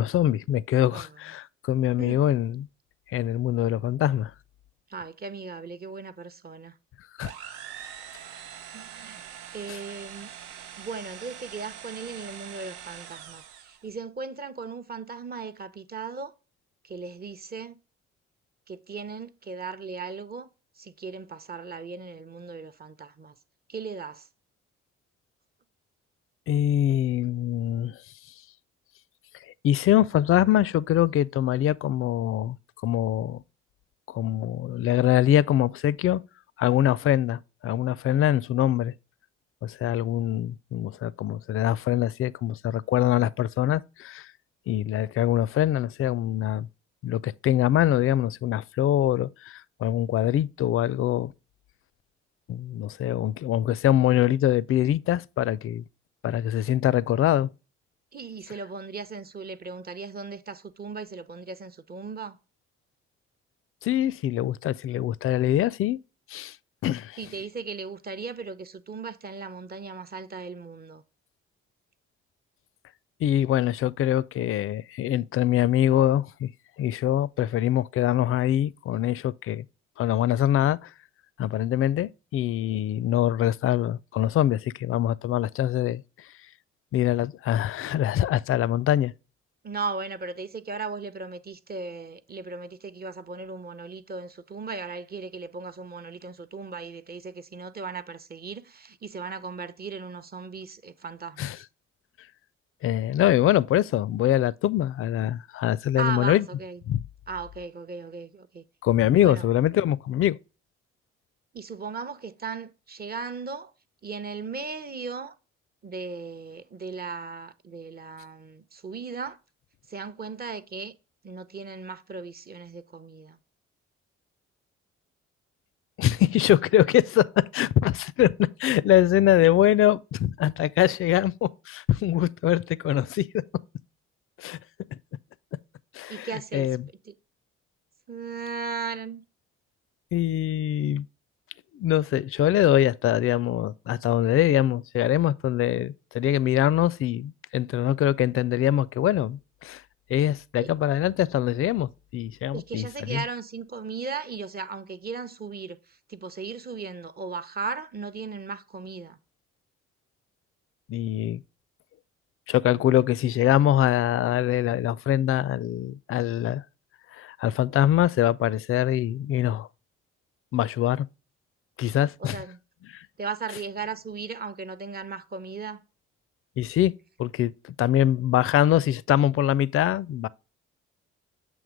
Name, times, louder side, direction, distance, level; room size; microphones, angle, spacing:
voice 1, 0.0-2.7 3.1-4.3 7.2-7.3 9.7-9.8 26.5-28.0 29.6-32.6 32.8-33.4 34.1-36.2 36.6-38.9 39.6-44.3 44.7-46.7 47.0-51.3 52.5-55.8 56.2-57.5 63.8-66.0 66.3-66.6 66.8-67.2 73.2-76.5 76.8-79.6 80.0-80.9 81.4-86.0 86.9-89.1 101.4-101.6 102.8-106.5 106.9-107.0 108.8-110.4 126.0-133.4 134.4-134.6 135.9-136.9 140.1-141.1 141.7-149.8 150.1-153.2 160.9-161.4 162.5-166.6 167.1-169.7 170.5-171.1 171.8-172.4 172.9-173.1 176.6-176.9 177.2-180.3, left 12 dB, 40° left, 0.4 m, -23 dB
voice 2, 4.9-6.8 8.7-9.2 9.5-10.3 10.8-16.3 16.8-17.8 18.7-20.5 20.8-23.4 23.7-24.3 58.1-62.4 67.2-71.0 89.6-101.6 106.0-106.8 107.3-108.6 109.2-109.4 111.5-113.7 114.0-115.3 115.8-119.4 119.9-120.9 121.2-123.4 129.4-129.5 136.1-136.7 137.1-137.2 138.1-139.2 150.6-150.7 152.5-159.2 172.2-172.6 173.2-175.8, right 4 dB, 30° right, 0.7 m, -37 dB
sound 1, 7.2-13.9, right 9 dB, 75° right, 0.6 m, -43 dB
7.8 x 3.0 x 5.0 m
figure-of-eight pair, 40°, 34 cm